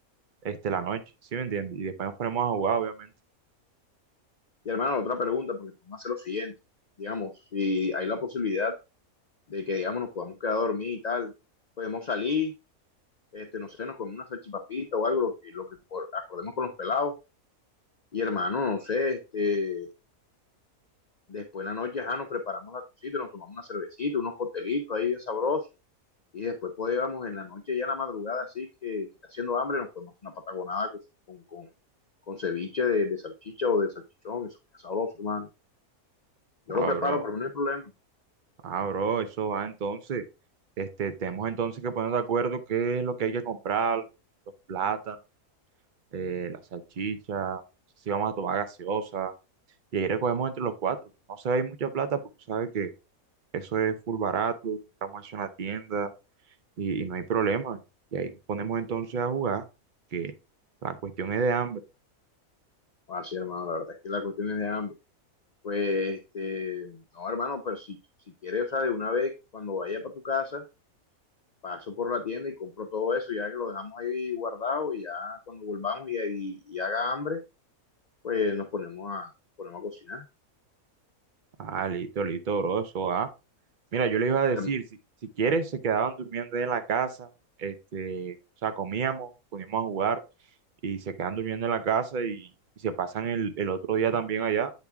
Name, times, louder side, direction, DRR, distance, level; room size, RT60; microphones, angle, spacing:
voice 1, 0.4-1.0 1.3-3.1 36.7-37.2 38.6-40.2 40.8-44.1 44.7-45.2 46.1-47.6 48.1-49.3 49.9-51.0 51.3-52.2 52.5-52.9 53.5-56.1 56.8-57.8 58.1-59.7 60.1-60.3 60.8-61.8 81.6-83.3 83.9-84.8 85.4-87.3 87.6-88.4 88.6-90.2 90.8-92.5 92.8-94.7, right 6 dB, 45° right, 10 dB, 0.7 m, -29 dB
voice 2, 4.6-6.5 7.0-8.7 9.5-11.3 11.8-12.5 13.3-17.1 18.1-19.9 21.3-25.6 26.3-31.0 31.3-31.7 32.3-33.9 34.2-35.5 36.7-37.9 63.1-64.9 65.6-68.0 68.4-70.6 71.6-77.4 78.2-79.3 79.6-80.2 84.5-84.7, left 4 dB, 55° left, 5 dB, 0.4 m, -31 dB
8.4 x 4.2 x 3.4 m, 0.28 s
omnidirectional pair, 1.5 m